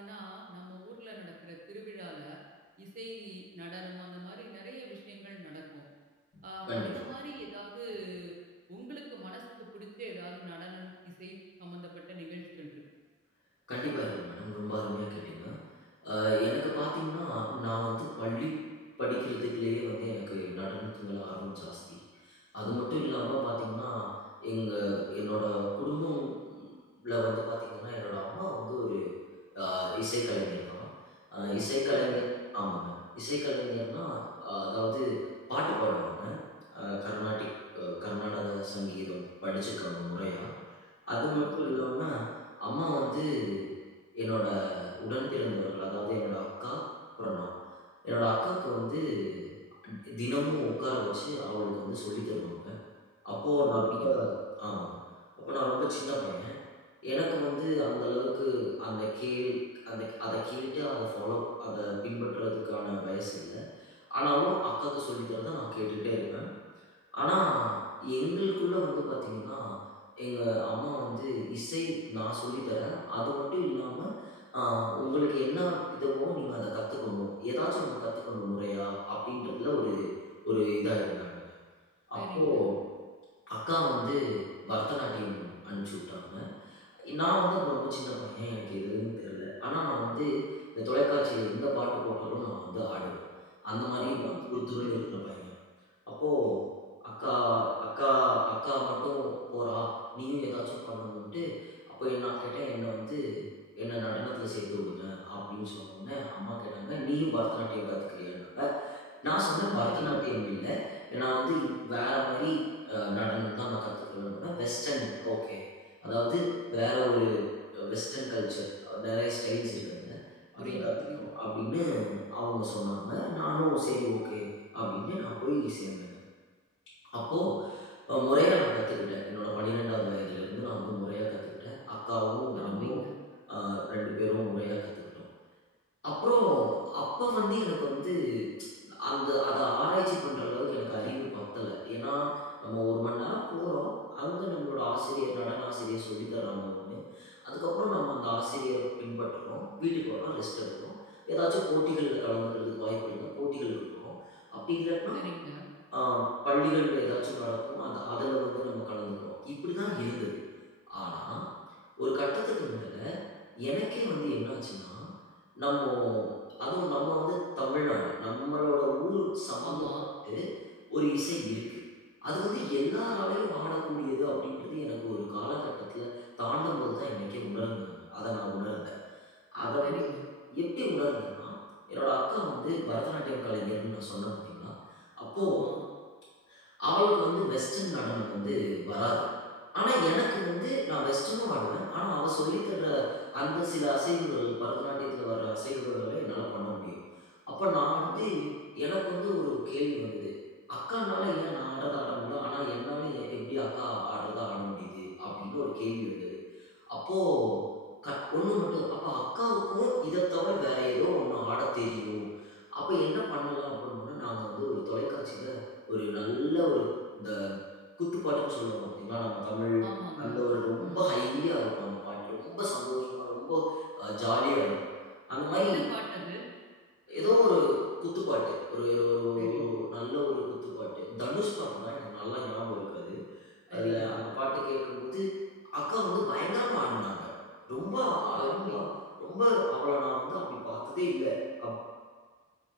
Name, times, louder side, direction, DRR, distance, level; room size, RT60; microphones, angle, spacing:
voice 1, 0.0-2.4 2.8-5.9 6.4-8.3 8.7-12.8 22.9-23.4 31.3-32.2 41.3-41.8 53.5-54.3 82.1-82.7 94.1-95.0 109.8-110.2 120.6-121.2 132.5-133.1 155.1-155.7 169.6-170.1 179.8-180.2 185.3-185.8 197.9-198.5 219.8-220.4 220.8-221.1 225.5-226.5 227.2-227.3 229.4-229.7 233.7-234.2 238.2-238.8, right 1 dB, 40° right, 0 dB, 0.5 m, -43 dB
voice 2, 6.7-7.1 13.7-15.6 16.0-18.7 19.0-22.0 22.5-24.1 24.4-26.7 27.0-29.1 29.5-30.9 31.3-32.2 32.5-35.2 35.5-36.4 36.7-37.5 37.7-40.5 41.0-42.3 42.6-43.7 44.1-46.8 47.2-47.5 48.0-49.5 49.8-52.8 53.2-55.0 55.4-56.6 57.0-63.6 64.1-66.5 67.1-69.8 70.2-74.3 74.5-80.1 80.4-81.4 82.1-82.8 83.5-90.5 90.7-93.2 93.6-95.5 96.1-96.7 97.0-103.4 103.8-115.6 116.0-120.2 120.5-124.5 124.7-126.2 127.0-133.0 133.5-135.2 136.0-138.5 138.9-150.9 151.3-154.1 154.5-155.2 155.9-160.3 160.9-161.4 162.0-163.2 163.5-165.1 165.5-166.3 166.6-170.5 170.9-171.8 172.2-178.9 179.5-180.0 180.5-181.6 181.9-184.7 185.1-185.7 186.5-189.3 189.7-197.0 197.5-198.4 198.7-200.3 200.7-206.4 206.9-207.6 208.0-215.6 215.9-216.9 217.2-217.6 218.0-219.9 220.2-224.9 225.3-225.9 227.1-233.2 233.7-235.3 235.7-237.3 237.7-238.9 239.2-241.7, left 1 dB, 65° left, -11 dB, 0.8 m, -32 dB
5.1 x 2.2 x 3.1 m, 1.5 s
head